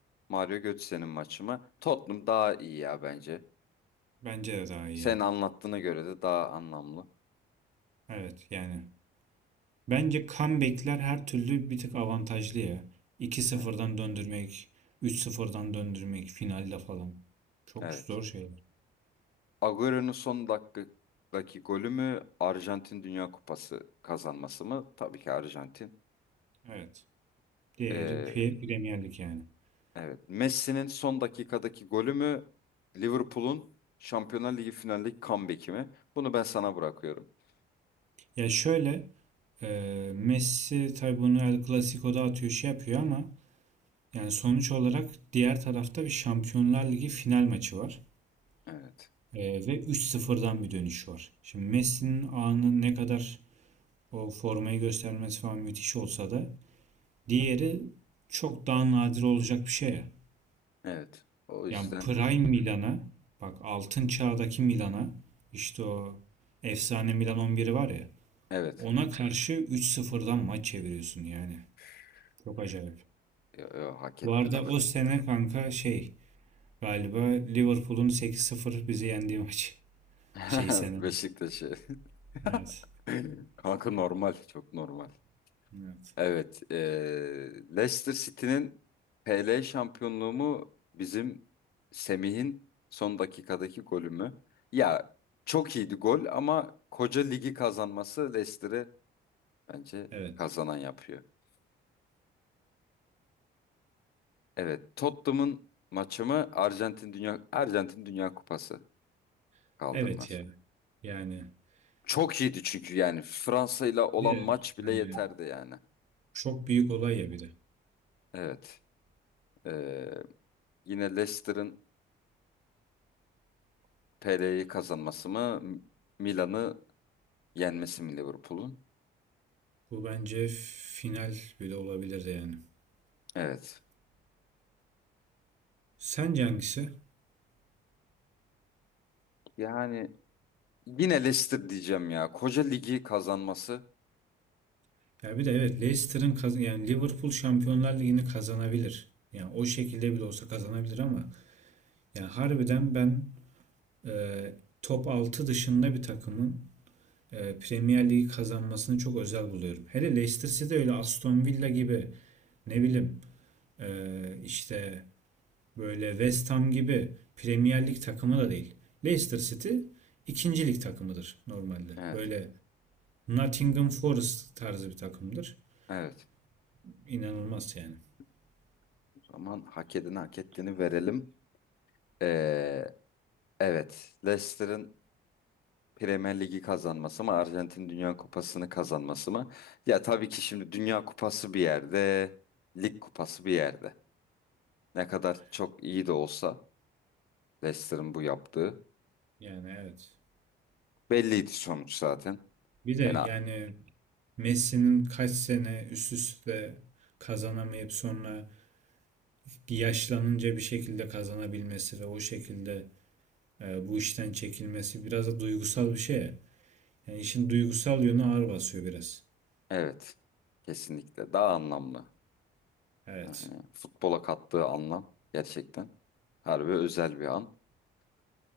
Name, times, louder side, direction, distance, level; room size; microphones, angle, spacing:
voice 1, 0.3-3.4 5.0-7.0 13.5-13.6 17.8-18.0 19.6-20.9 21.3-25.9 27.9-28.4 29.9-32.4 32.9-33.6 34.0-35.9 36.2-37.2 48.7-48.9 60.8-61.1 61.5-62.1 68.5-68.9 71.8-72.1 73.6-74.6 80.3-82.0 82.4-82.6 83.1-84.4 84.7-85.1 86.2-88.7 89.3-90.6 91.0-91.4 91.9-92.6 92.9-94.3 94.7-95.0 95.5-98.9 99.7-100.1 100.4-101.2 104.6-105.6 105.9-108.8 109.8-110.2 112.1-115.8 118.3-118.8 119.6-120.3 120.9-121.7 124.2-125.8 126.2-126.7 127.6-128.7 133.3-133.8 139.6-140.1 140.9-143.8 172.0-172.2 175.9-176.1 179.3-181.2 182.2-182.9 183.6-184.9 186.0-192.3 192.7-193.9 194.9-196.6 197.6-198.7 201.1-202.4 203.0-203.3 219.7-220.1 220.7-222.0 223.2-225.0 225.3-225.9 226.5-227.5, left 10 dB, 55° left, 0.8 m, -32 dB
voice 2, 4.2-5.1 8.1-8.9 9.9-12.9 13.2-14.6 15.0-17.2 17.7-18.6 26.6-26.9 27.8-29.4 38.4-39.1 39.6-43.3 44.1-48.0 49.3-53.4 54.1-56.6 57.3-57.9 58.3-60.2 61.7-63.1 63.4-65.2 65.5-66.2 66.6-68.1 68.8-71.6 72.5-73.0 74.2-76.1 76.8-79.7 80.5-81.1 82.4-82.8 85.7-86.1 100.1-100.4 109.9-110.5 111.0-111.5 114.2-114.5 114.8-115.2 116.3-117.5 129.9-132.6 136.0-136.9 145.2-149.0 149.3-151.4 152.1-153.4 154.0-154.6 154.8-156.7 157.3-162.2 162.7-163.3 163.8-165.0 165.8-168.7 169.0-169.9 170.3-172.5 173.3-175.5 176.8-178.0 199.4-200.1 202.8-203.7 204.4-206.8 207.2-208.5 209.5-212.9 213.6-216.4 217.1-219.2 223.1-223.5, right 6 dB, 35° right, 0.9 m, -31 dB
19.0 x 12.0 x 2.3 m
cardioid pair, 150°, 19 cm